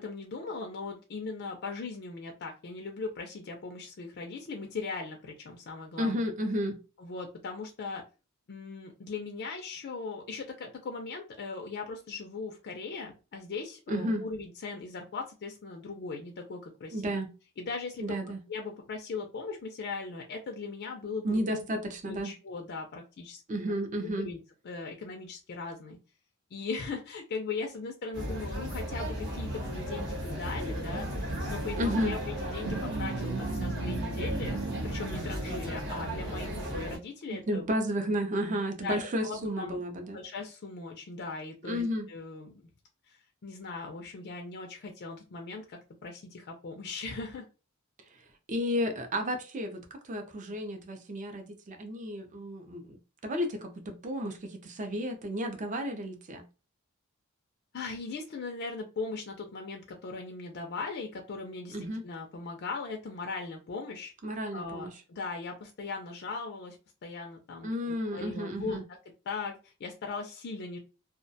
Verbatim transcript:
этом не думала, но вот именно по жизни у меня так. Я не люблю просить о помощи своих родителей, материально причем, самое главное. Мгм, мгм. Вот, потому что м, для меня еще, еще така- такой момент, э, я просто живу в Корее, а здесь э, Мгм. уровень цен и зарплат, соответственно, другой, не такой, как в Да, России. И даже если бы да-да. я бы попросила помощь материальную, это для меня было бы Недостаточно, да? ничего, да, практически, потому Мгм, что мгм. уровень э, экономически разный. И как бы я, с одной стороны, думала, ну, хотя бы какие-то бы деньги бы дали, да, но по итогу я Мгм. бы эти деньги потратила там за две недели, причем не транжиря, а для моих э, родителей Д это, базовых, на ага, это да, это большая была бы сумма нам была бы, да? большая сумма очень, да, и то есть, Мгм. э, не знаю, в общем, я не очень хотела на тот момент как-то просить их о помощи. И, э, а вообще, вот как твое окружение, твоя семья, родители, они, м, давали тебе какую-то помощь, какие-то советы, не отговаривали ли тебя? А, единственная, наверно, помощь на тот момент, которую они мне давали и которая мне Мгм. действительно помогала- это моральная помощь. Моральная А, помощь. да, я постоянно жаловалась, постоянно там им М, мгм, говорила: "Вот мгм. так и так". Я старалась сильно не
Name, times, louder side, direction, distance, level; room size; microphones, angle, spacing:
voice 1, 0.0-6.3 7.0-8.0 8.5-17.1 17.6-18.2 18.5-21.6 22.1-23.4 23.7-23.8 24.2-24.4 24.6-26.0 26.5-34.6 34.8-37.6 38.8-39.8 40.1-42.6 43.1-47.5 57.7-64.1 64.5-66.8 67.0-68.8 69.3-70.8, left 4 dB, 50° left, 0.4 m, -39 dB
voice 2, 6.0-6.8 13.9-14.2 16.9-17.3 18.0-18.4 21.2-22.3 23.5-24.3 31.8-32.2 37.3-40.2 41.6-42.1 48.5-53.0 53.2-56.4 61.7-62.0 64.2-64.9 67.6-68.8, equal, 35° right, 0.5 m, -32 dB
sound 1, 28.1-37.0, equal, 55° right, 0.9 m, -35 dB
sound 2, 30.5-35.7, right 4 dB, 90° right, 0.5 m, -37 dB
2.3 x 2.1 x 2.6 m
head